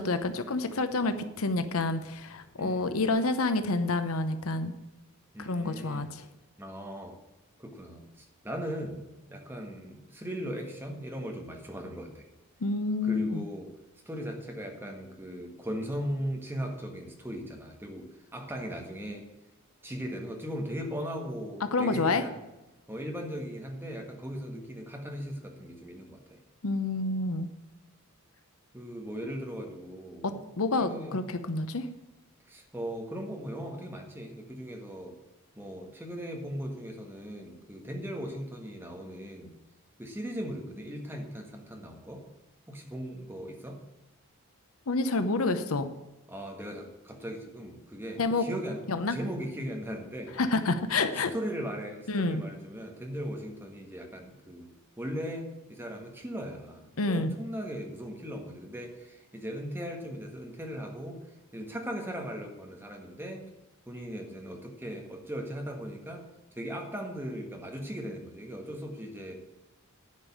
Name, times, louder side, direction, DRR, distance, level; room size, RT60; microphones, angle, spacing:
voice 1, 0.0-4.7 5.4-6.3 12.6-13.4 21.7-22.2 26.6-27.5 30.2-31.9 44.9-45.9 48.2-48.5 48.9-49.2 50.4-51.3 52.1-52.4 57.0-57.3, left 3 dB, 70° left, 10 dB, 0.8 m, -28 dB
voice 2, 2.6-3.0 5.3-6.1 6.6-7.2 7.6-12.3 13.0-13.7 14.0-19.2 19.8-22.4 22.9-26.4 28.7-30.4 30.8-31.2 32.5-35.2 35.5-39.5 40.0-42.2 42.7-43.8 46.3-50.4 51.1-61.2 61.5-63.5 63.9-69.4, equal, 10° right, 2 dB, 1.5 m, -38 dB
10.5 x 5.4 x 8.3 m, 1.0 s
head